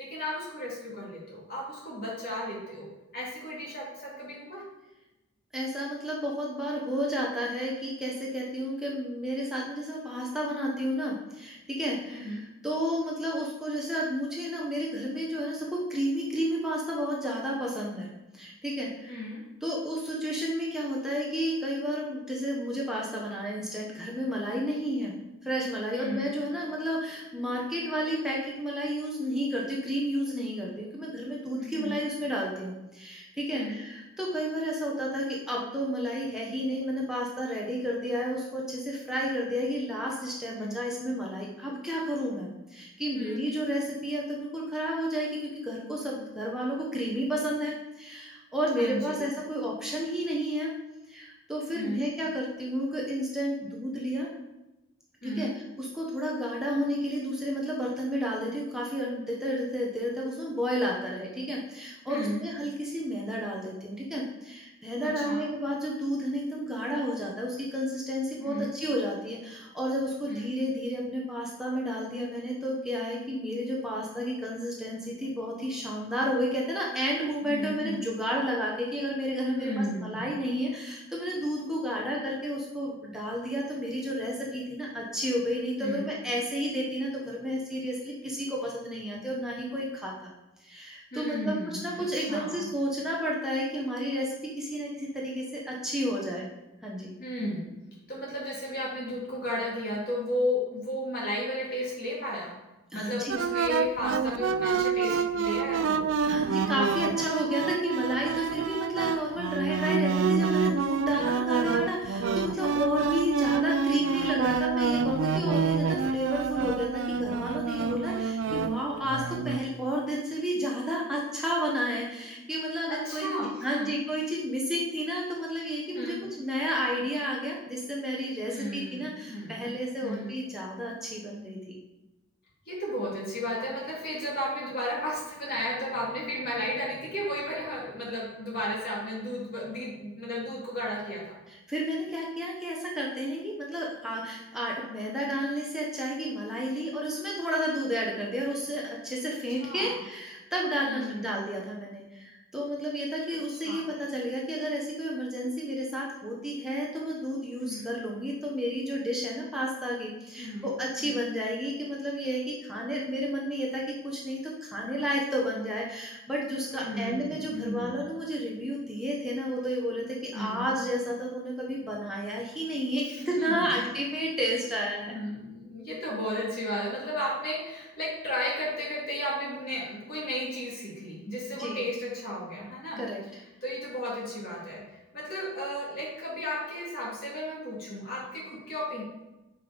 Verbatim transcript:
लेकिन आप उसको रेस्क्यू कर लेते हो, आप उसको बचा लेते हो। ऐसी कोई डिश आपके साथ कभी हुआ है? ऐसा मतलब बहुत बार हो जाता है कि कैसे कहती हूँ कि मेरे साथ में जैसे मैं पास्ता बनाती हूँ ना, ठीक है? हुँ, हुँ। तो मतलब उसको जैसे मुझे ना मेरे घर में जो है ना सबको क्रीमी क्रीमी पास्ता बहुत ज़्यादा पसंद है, ठीक है? हुँ, तो उस सिचुएशन में क्या होता है कि कई बार जैसे मुझे पास्ता बनाना है इंस्टेंट, घर में मलाई नहीं है, फ्रेश मलाई, और मैं हुँ, जो है ना मतलब मार्केट वाली पैकेट मलाई यूज़ नहीं करती हूँ, क्रीम यूज़ नहीं करती हूँ, क्योंकि मैं घर में दूध की हुँ, मलाई उसमें डालती हूँ, ठीक है? हुँ, तो कई बार ऐसा होता था कि अब तो मलाई है ही नहीं, मैंने पास्ता रेडी कर दिया है, उसको अच्छे से फ्राई कर दिया है, ये लास्ट स्टेप हुँ, बचा इसमें मलाई। अब क्या करूँ मैं? कि हुँ, मेरी जो रेसिपी है तो बिल्कुल खराब हो जाएगी, क्योंकि घर को सब घर वालों को क्रीमी पसंद है और हाँ मेरे जी, पास ऐसा बिल्कुल। कोई ऑप्शन ही नहीं है। तो फिर हुँ, मैं क्या करती हूँ कि इंस्टेंट दूध लिया, ठीक है? हुँ, उसको थोड़ा गाढ़ा होने के लिए दूसरे मतलब बर्तन में डाल देती हूँ, काफ़ी अ, देर देर देर देर तक उसमें बॉयल आता रहे, ठीक है? और हुँ, उसमें हल्की-सी मैदा डाल देती हूँ, ठीक है? मैदा अच्छा। डालने के बाद जब दूध है ना एकदम गाढ़ा हो जाता है, उसकी कंसिस्टेंसी बहुत हुँ, अच्छी हो जाती है, और जब उसको हुँ, धीरे-धीरे अपने पास्ता में डाल दिया मैंने, तो क्या है कि मेरे जो पास्ता की कंसिस्टेंसी थी बहुत ही शानदार हो गई। कहते हैं ना, एंड मोमेंट में मैंने हुँ, जुगाड़ लगा के कि अगर मेरे घर में मेरे पास हुँ, मलाई नहीं है, तो मैंने दूध को गाढ़ा करके उसको डाल दिया, तो मेरी जो रेसिपी थी ना अच्छी हो गई। नहीं तो अगर मैं हुँ, ऐसे ही देती ना, तो घर में सीरियसली किसी को पसंद नहीं आती और ना ही कोई खाता। तो मतलब कुछ ना हुँ, कुछ अच्छा। एकदम से सोचना पड़ता है कि हमारी रेसिपी किसी न किसी तरीके से अच्छी हो जाए। हाँ जी। हुँ, तो मतलब जैसे भी आपने दूध को गाढ़ा किया तो वो वो मलाई वाला टेस्ट ले पाया? हाँ मतलब जी। उसमें पास्ता में उतना अच्छा टेस्ट ले आया वो? हाँ जी, काफ़ी अच्छा हो गया था कि मलाई तो फिर भी मतलब नॉर्मल ड्राई-ड्राई रहती थी, जब मैंने दूध डाला ना गाढ़ा-गाढ़ा, तो मतलब और भी ज़्यादा क्रीमी लगा था। मैं ये कहूँगी कि और भी ज़्यादा फ्लेवरफुल हो गया था, कि घरवालों ने ये बोला कि वाओ! आज तो पहल और दिन से भी ज़्यादा अच्छा बना है, कि मतलब अगर कोई अच्छा। चीज़, हाँ जी, कोई चीज़ मिसिंग थी ना, तो मतलब ये है कि मुझे हुँ, कुछ नया आइडिया आ गया, जिससे मेरी रेसिपी थी ना हुँ, हुँ, पहले से और हुँ। भी ज़्यादा अच्छी बन गई थी। ये तो बहुत अच्छी बात है मतलब फिर जब आपने दोबारा पास्ता बनाया तब आपने फिर मलाई डाली थी कि वही वाला मतलब दोबारा से आपने दूध ब दी मतलब दूध को गाढ़ा किया था? फिर मैंने क्या किया कि ऐसा करते हैं कि मतलब आ, आ, मैदा डालने से अच्छा है कि मलाई ली और उसमें थोड़ा सा दूध ऐड कर दिया और उससे अच्छे से फेंट अच्छा। के तब डालना श- हुँ, डाल दिया था मैंने। तो मतलब ये था कि उससे अच्छा। ये पता चल गया कि अगर ऐसी कोई इमरजेंसी मेरे साथ होती है तो मैं दूध यूज हुँ, कर लूंगी, तो मेरी जो डिश है ना पास्ता की, वो हुँ, अच्छी हुँ, बन जाएगी। कि मतलब ये है कि खाने, मेरे मन में ये था कि कुछ नहीं तो खाने लायक तो बन जाए। बट जो उसका एंड में हुँ, जो घरवालों ने मुझे रिव्यू दिए थे ना, वो तो ये बोले थे कि हुँ, आज जैसा तो उन्होंने कभी बनाया ही नहीं है, इतना हुँ। अल्टीमेट टेस्ट आया है। हुँ, ये तो बहुत अच्छी बात है। मतलब आपने लाइक ट्राई करते-करते ही आपने ने कोई नई चीज़ सीख ली, जिससे वो जी, टेस्ट अच्छा हो गया, है ना? करेक्ट। तो ये तो बहुत अच्छी बात है। मतलब अ, लाइक कभी आपके हिसाब से अगर मैं पूछूँ, आपके खुद के ओपिन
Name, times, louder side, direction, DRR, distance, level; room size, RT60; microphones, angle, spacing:
voice 1, 0.0-2.9 3.1-4.6 12.1-12.4 19.1-19.5 25.9-26.3 31.6-32.0 33.5-33.8 40.5-40.8 43.2-43.4 48.8-49.2 51.7-52.1 55.2-55.6 62.1-62.4 65.0-65.4 68.4-68.7 70.3-70.5 77.4-78.0 79.5-80.3 85.8-86.1 91.1-92.7 97.2-97.7 98.1-102.5 102.9-106.1 122.9-123.9 125.9-126.2 128.5-129.7 130.0-130.3 132.7-141.3 149.6-150.0 150.8-151.4 153.6-153.9 157.6-157.9 160.4-160.7 161.0-161.2 166.7-168.0 170.3-170.7 173.1-173.8 175.1-183.0 183.6-184.8 185.1-189.0, left 1 dB, 50° left, -4 dB, 2.4 m, -34 dB
voice 2, 5.5-18.1 18.3-19.2 19.6-25.1 25.4-50.7 51.1-54.3 55.2-55.5 55.8-90.3 90.6-96.5 96.8-97.1 102.9-103.3 106.2-131.8 141.5-175.2 181.6-181.8 183.0-183.2, equal, 5° right, -4 dB, 1.0 m, -32 dB
crazy accordion, 103.3-119.6, right 5 dB, 70° right, 0.4 m, -28 dB
5.4 x 5.3 x 5.2 m, 0.99 s
head